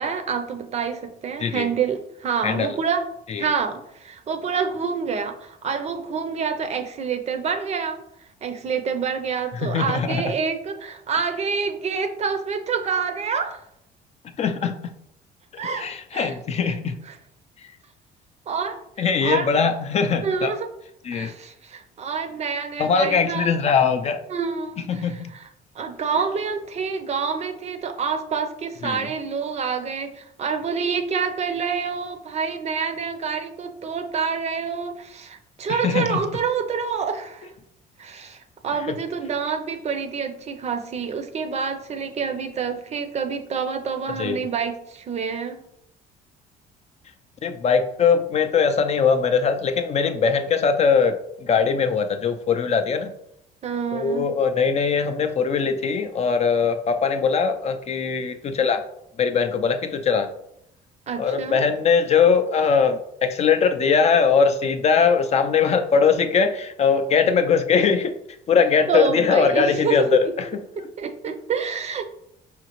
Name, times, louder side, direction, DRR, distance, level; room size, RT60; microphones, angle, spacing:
voice 1, 0.0-3.1 3.4-8.0 8.4-13.6 15.6-16.4 16.6-16.7 17.1-17.2 18.5-18.8 19.2-19.6 20.2-20.7 21.1-23.6 24.3-25.5 25.8-37.5 38.0-45.6 53.6-54.4 61.1-61.6 68.9-70.1 70.8-72.1, right 6 dB, 40° right, 7 dB, 0.5 m, -27 dB
voice 2, 9.5-10.3 14.4-14.9 15.7-17.0 19.0-20.5 21.0-21.3 22.8-24.2 24.9-25.3 28.8-29.1 35.7-36.2 38.9-39.0 44.2-44.4 47.4-53.1 53.9-58.8 59.2-60.3 61.2-68.1 68.5-70.5 70.8-70.9, left 6 dB, 40° left, 7 dB, 0.4 m, -21 dB
5.0 x 2.7 x 2.9 m, 0.76 s
cardioid pair, 110°, 17 cm